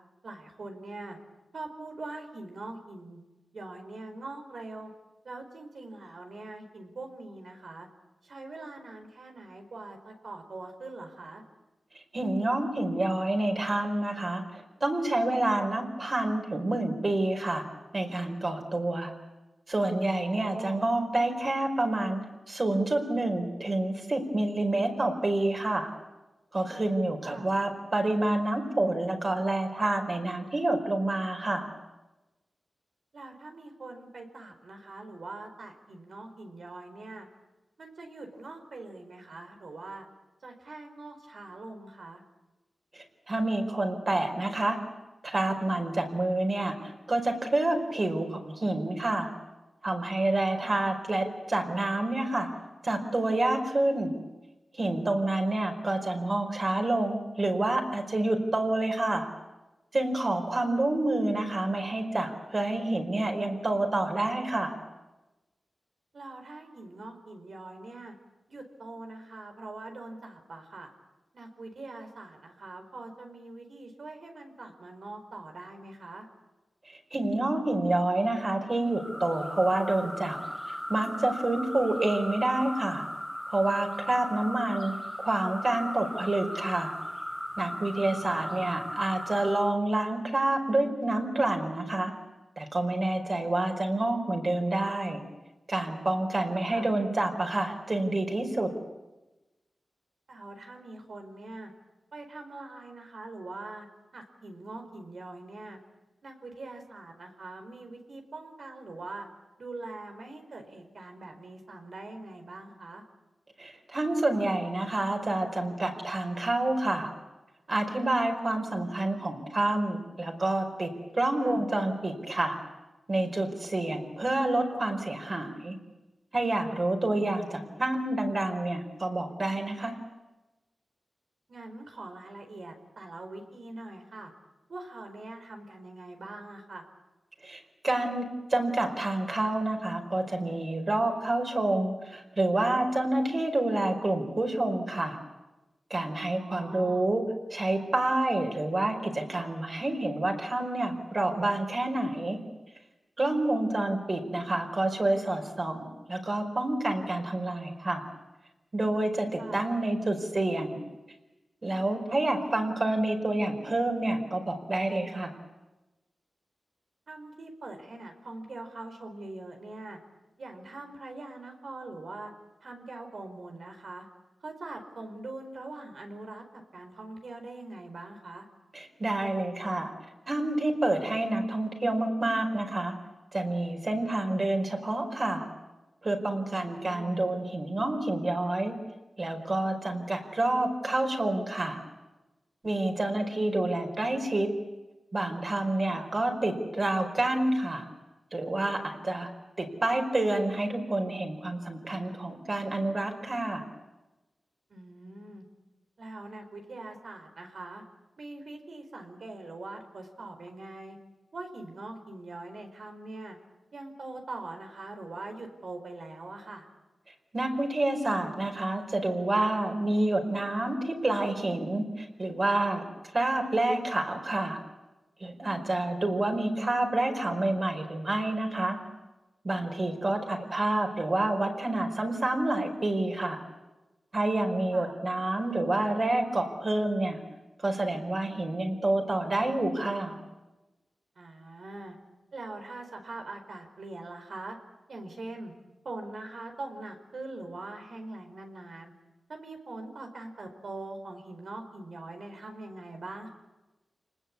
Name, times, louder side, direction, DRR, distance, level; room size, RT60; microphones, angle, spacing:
voice 1, 0.2-1.2 1.5-3.2 3.5-4.9 5.2-7.9 8.2-11.4 20.3-20.8 27.2-27.5 33.1-37.3 37.8-40.1 40.4-42.2 50.5-50.8 66.1-68.1 68.5-70.9 71.3-76.3 88.1-88.8 96.7-96.9 100.3-101.7 102.1-103.9 104.1-105.8 106.2-109.3 109.6-113.0 121.4-121.6 127.0-127.7 131.5-134.3 134.7-136.8 146.3-147.1 159.4-159.7 167.1-170.0 170.4-172.3 172.6-174.1 174.4-178.4 186.5-187.2 195.8-196.1 204.7-205.4 206.0-207.8 208.2-211.0 211.3-213.4 213.7-216.7 234.7-235.0 241.2-242.0 242.3-244.6 244.9-245.5 245.8-248.9 249.3-253.3, right 2 dB, 70° right, 5 dB, 4.7 m, -43 dB
voice 2, 12.1-17.6 17.9-19.1 19.7-22.2 22.5-25.9 26.5-31.7 42.9-44.8 45.2-46.7 47.1-49.3 49.8-52.5 52.8-54.1 54.7-59.3 59.9-64.7 77.1-80.4 80.7-83.0 83.5-86.9 87.6-92.1 92.6-95.2 95.7-98.7 113.6-117.1 117.7-122.6 123.1-125.7 126.3-129.9 137.4-145.2 145.9-147.2 147.5-152.4 153.2-158.1 158.7-160.8 161.6-165.3 178.7-179.9 180.3-182.9 183.3-185.5 186.0-188.7 189.2-191.8 192.6-194.5 195.1-197.8 198.3-199.3 199.6-203.6 217.3-222.8 223.1-224.6 225.2-228.8 229.4-233.4 234.1-237.2 237.6-240.2, right 2 dB, 40° right, 4 dB, 4.9 m, -28 dB
Brood II cicadas near Macon Powhatan Co VA, 78.9-89.8, equal, 5° left, 1.1 m, -38 dB
29.5 x 20.0 x 8.5 m, 1.1 s
wide cardioid pair, 100°, 0 cm